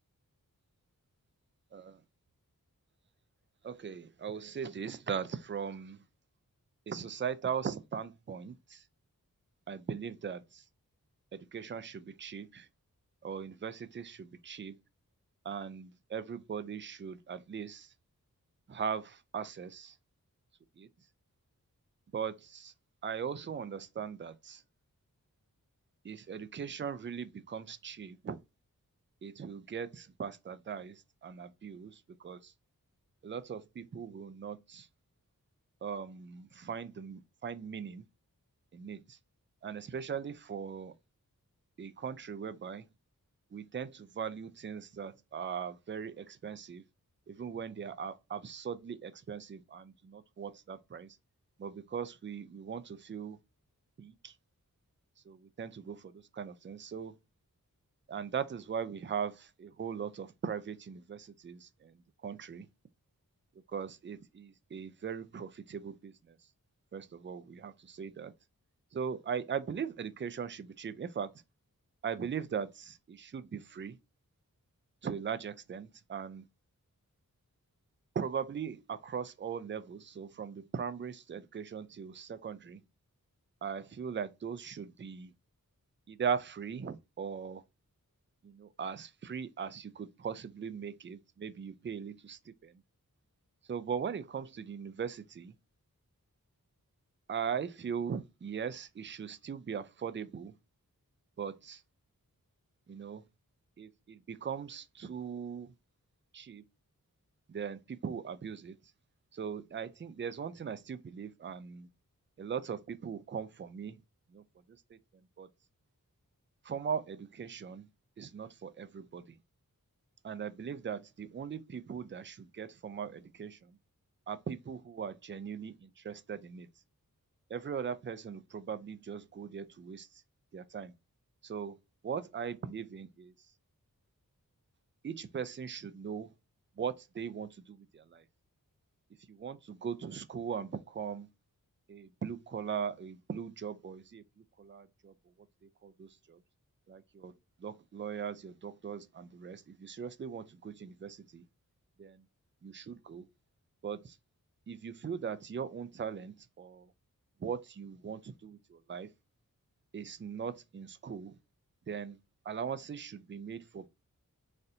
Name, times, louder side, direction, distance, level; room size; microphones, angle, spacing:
voice 1, 3.6-6.0 6.9-8.9 9.7-10.7 11.3-12.7 13.2-14.8 15.4-17.9 18.7-20.0 20.8-20.9 22.1-22.7 23.0-24.6 26.0-28.4 29.2-32.5 33.2-34.9 35.8-38.0 38.7-39.2 39.6-40.9 41.8-42.9 43.5-46.8 47.3-51.2 51.6-53.4 54.0-54.4 55.3-57.1 58.1-62.7 63.7-66.4 66.9-68.3 68.9-71.4 72.0-74.0 75.0-76.5 78.2-82.8 83.6-85.3 86.1-87.6 88.4-92.8 93.6-95.5 97.3-100.5 101.4-101.8 102.9-103.2 103.8-105.7 106.3-106.6 107.5-108.7 109.3-111.9 112.4-114.0 114.3-115.0 115.4-115.5 116.6-117.9 118.2-119.4 120.2-123.8 124.3-126.7 127.5-130.2 130.5-130.9 131.4-131.8 132.0-133.3 135.0-136.3 136.8-138.2 139.3-141.3 141.9-145.1 145.8-146.4 146.9-147.3 147.6-151.4 152.0-152.3 152.6-153.3 153.8-154.2 154.7-156.9 157.4-159.1 159.9-161.4 161.9-162.2 162.5-163.9, right 7 dB, 35° right, 0.4 m, -39 dB
4.1 x 2.5 x 2.6 m
wide cardioid pair, 60°, 35 cm